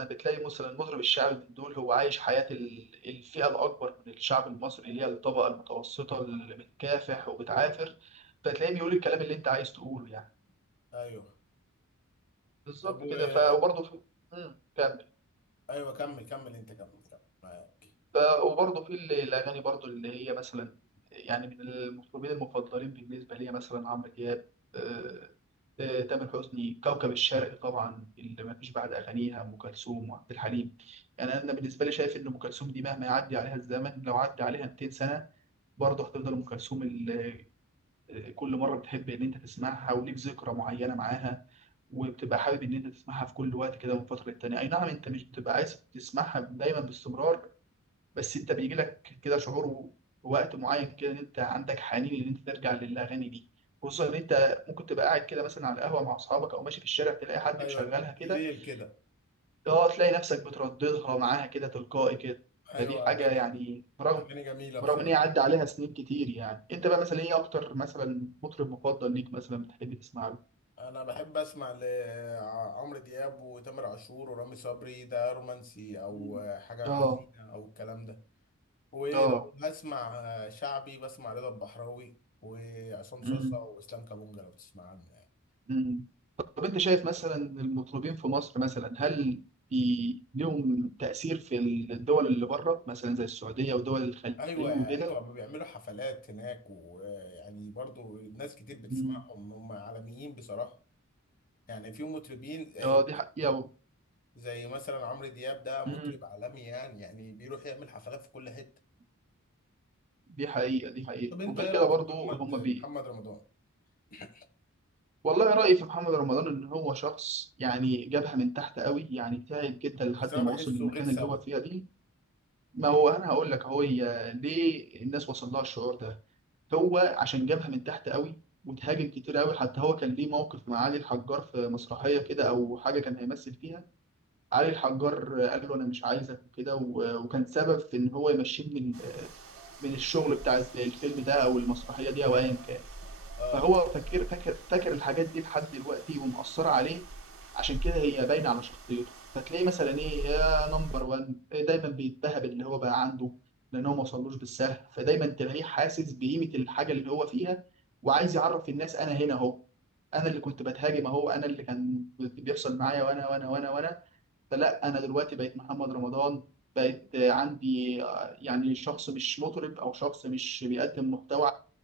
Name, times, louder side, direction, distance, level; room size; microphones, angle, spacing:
voice 1, 0.0-10.2 12.7-13.8 14.3-15.0 18.1-20.7 21.1-24.4 24.7-25.3 25.8-35.3 35.8-37.4 38.1-41.4 41.9-47.4 48.2-49.9 50.2-53.4 53.8-58.4 59.7-62.4 62.8-64.3 64.8-70.4 76.2-76.3 76.8-77.2 79.1-79.4 83.2-83.6 85.7-86.1 86.6-89.4 89.7-95.1 98.9-99.2 102.8-103.7 105.9-106.1 110.4-112.8 115.2-121.8 122.7-126.2 126.7-128.4 128.6-133.8 134.5-139.3 139.8-142.8 143.5-147.0 147.5-149.1 149.3-153.3 153.7-157.6 158.0-159.6 160.1-164.0 164.5-166.4 166.8-171.5, right 3 dB, 30° right, 0.5 m, -30 dB
voice 2, 10.9-11.3 12.8-13.6 15.7-17.0 17.4-17.9 57.6-57.9 58.2-58.9 62.7-63.5 64.3-65.1 70.8-77.0 77.5-78.2 78.9-82.1 82.4-85.2 94.4-100.7 101.7-103.0 104.3-108.7 111.3-111.9 112.2-113.4 114.1-114.4 120.3-121.4 143.4-143.6, left 2 dB, 40° left, 1.4 m, -39 dB
Campo Rio sur de Chile, 138.9-151.0, right 1 dB, 70° right, 1.9 m, -40 dB
13.0 x 6.6 x 2.2 m
head